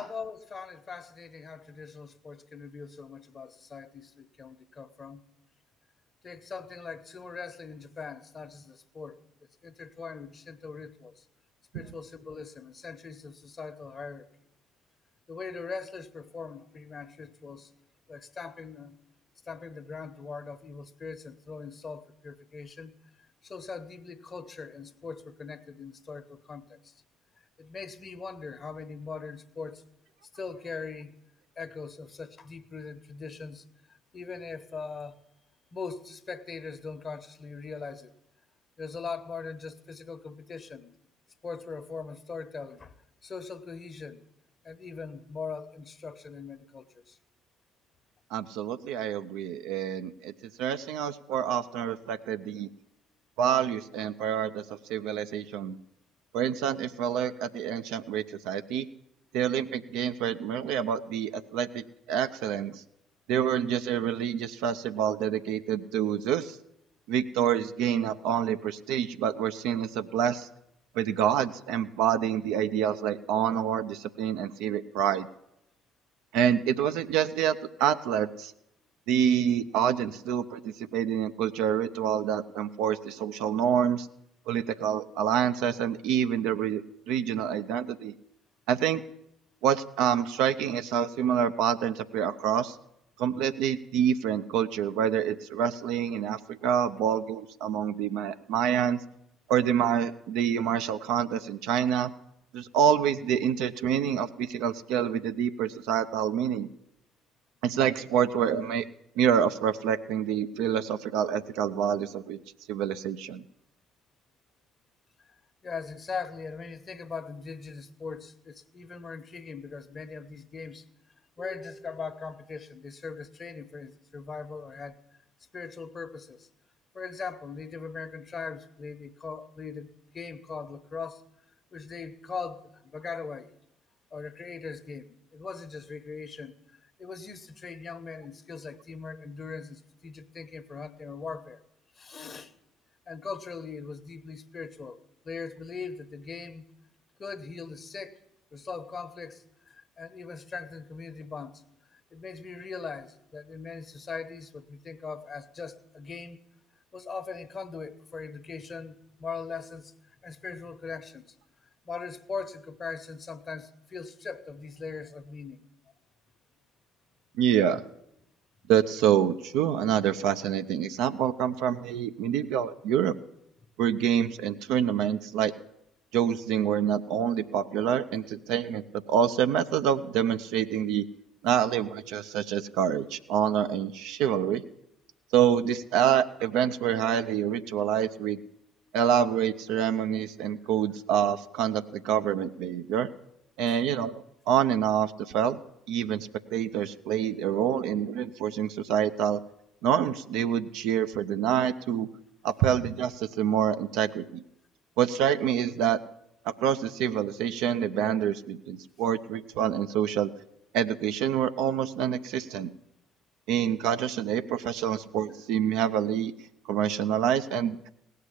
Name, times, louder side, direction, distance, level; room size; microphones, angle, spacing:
voice 1, 0.0-5.2 6.2-9.2 9.6-11.2 11.7-14.3 15.3-17.7 18.1-19.0 19.5-22.9 23.4-26.9 27.6-29.8 30.3-31.1 31.6-33.6 34.1-35.2 35.7-38.1 38.8-40.9 41.4-42.9 43.2-44.2 44.6-47.2 115.6-120.8 121.4-125.0 125.5-126.5 126.9-131.2 131.7-133.5 134.1-136.6 137.0-141.6 142.0-142.5 143.1-146.6 147.2-148.2 148.5-151.6 151.9-156.4 156.9-159.9 160.2-161.3 161.8-165.6, left 5 dB, 40° left, 1.1 m, -40 dB
voice 2, 48.3-50.3 50.6-52.7 53.4-55.8 56.3-58.9 59.3-62.8 63.3-66.6 67.1-70.5 70.9-75.3 76.3-78.5 79.1-84.1 84.5-88.1 88.7-89.0 89.6-92.8 93.2-99.0 99.5-102.1 102.5-106.7 107.6-108.8 109.2-112.4 112.7-113.4 167.4-167.8 168.7-173.1 173.8-175.5 176.1-181.1 181.4-184.6 185.3-188.4 188.9-193.1 193.6-195.6 195.9-199.4 199.8-202.1 202.4-204.4 205.0-206.0 206.4-210.3 210.7-212.7 213.5-216.3 216.7-217.8, right 9 dB, 65° right, 0.6 m, -27 dB
17.0 x 6.6 x 9.9 m
figure-of-eight pair, 50°, 0 cm